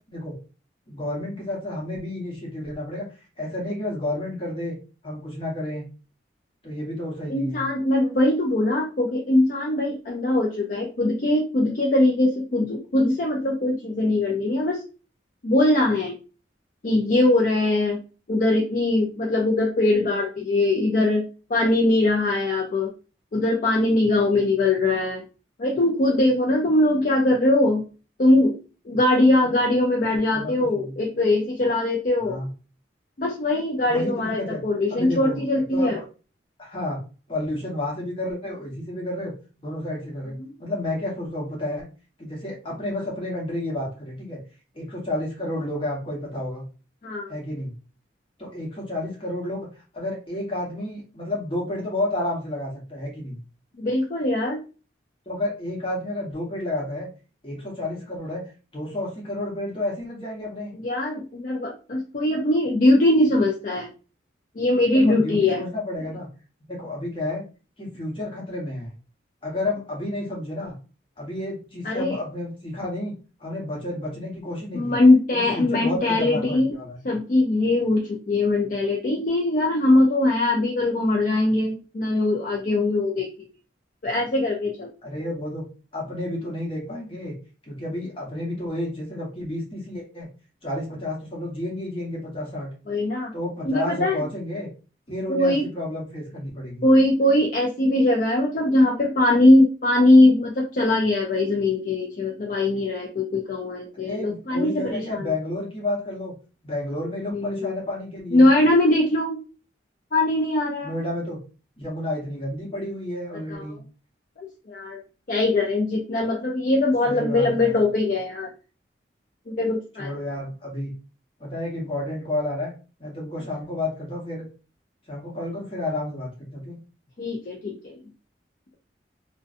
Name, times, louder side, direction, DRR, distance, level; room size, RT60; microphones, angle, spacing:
voice 1, 0.9-3.1 3.4-4.8 5.0-5.9 6.6-7.6 29.4-29.5 30.3-30.9 32.2-32.5 33.8-34.6 34.9-36.0 36.6-37.0 37.3-39.3 39.6-40.3 40.6-41.9 42.2-44.4 44.7-46.6 47.3-47.7 48.4-49.7 49.9-53.4 55.3-57.1 57.4-58.4 58.7-60.7 64.9-66.3 66.7-67.4 67.8-68.9 69.4-70.7 71.2-73.1 73.4-74.9 75.3-77.0 85.0-85.6 85.9-87.3 87.6-90.3 90.6-92.7 93.3-94.7 95.1-96.9 104.0-106.3 106.6-108.5 110.8-111.4 111.8-113.8 117.0-117.8 120.0-120.9 121.4-122.7 123.0-124.5 125.1-126.8, left 1 dB, 30° left, -3 dB, 1.0 m, -31 dB
voice 2, 7.3-14.8 15.4-16.2 16.8-18.0 18.3-21.2 21.5-22.9 23.3-25.2 25.6-27.8 28.2-28.5 28.9-32.4 33.2-36.0 47.0-47.3 53.8-54.6 60.8-63.9 64.6-65.6 71.8-72.2 74.7-76.7 77.0-83.5 84.0-84.9 92.9-93.3 93.6-94.2 95.3-95.7 96.8-105.3 107.3-107.7 108.3-109.4 110.1-110.9 113.5-113.7 114.7-115.0 115.3-118.5 119.5-120.1 127.2-128.0, left 2 dB, 45° left, -1 dB, 0.4 m, -21 dB
2.5 x 2.2 x 2.5 m, 0.34 s
head